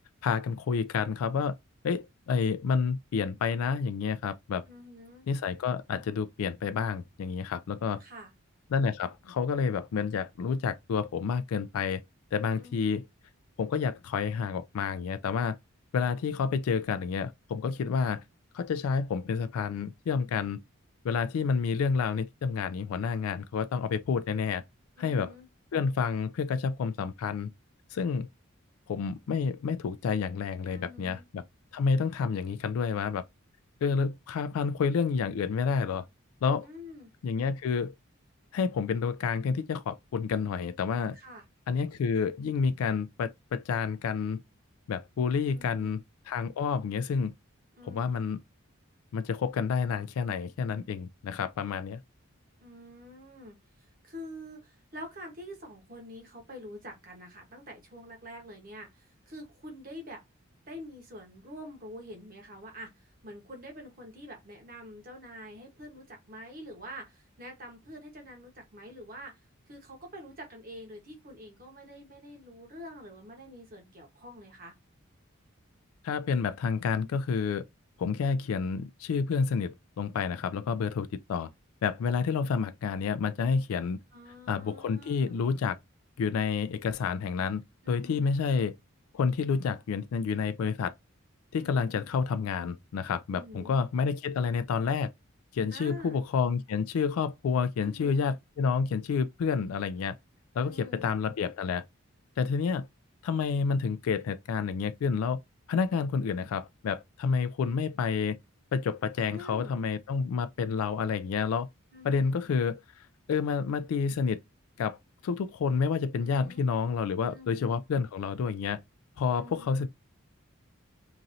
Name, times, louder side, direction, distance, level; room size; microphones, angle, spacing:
voice 1, 0.2-1.6 1.8-4.6 5.3-8.0 8.7-12.0 12.3-13.0 13.6-15.6 15.9-18.2 18.5-20.6 21.0-24.6 25.0-25.3 25.7-27.5 27.9-28.3 28.9-31.4 31.7-33.2 33.8-36.0 36.4-36.7 37.2-37.9 38.5-41.2 41.7-44.4 44.9-46.0 46.3-47.3 47.8-48.4 49.1-52.0 76.0-77.6 78.0-81.5 81.8-84.0 84.5-85.8 86.2-87.6 87.9-88.7 89.1-90.9 91.5-95.1 95.5-100.1 100.5-101.8 102.4-102.9 103.2-105.4 105.7-108.4 108.7-111.7 112.0-114.4 114.8-115.0 115.2-118.8 119.2-119.9, left 5 dB, 85° left, 0.3 m, -29 dB
voice 2, 4.7-5.3 8.0-8.3 12.6-12.9 25.0-25.5 30.6-31.3 36.6-37.1 41.1-41.4 45.6-46.0 47.8-48.2 52.6-53.6 54.0-60.2 60.7-69.3 69.7-74.7 84.1-85.4 87.8-88.5 91.6-92.1 93.3-93.8 95.7-96.2 97.8-98.2 100.6-101.1 109.3-109.8 111.9-112.4 116.1-116.7 117.3-117.7 119.3-119.9, equal, 40° right, 1.1 m, -46 dB
3.0 x 2.6 x 2.6 m
head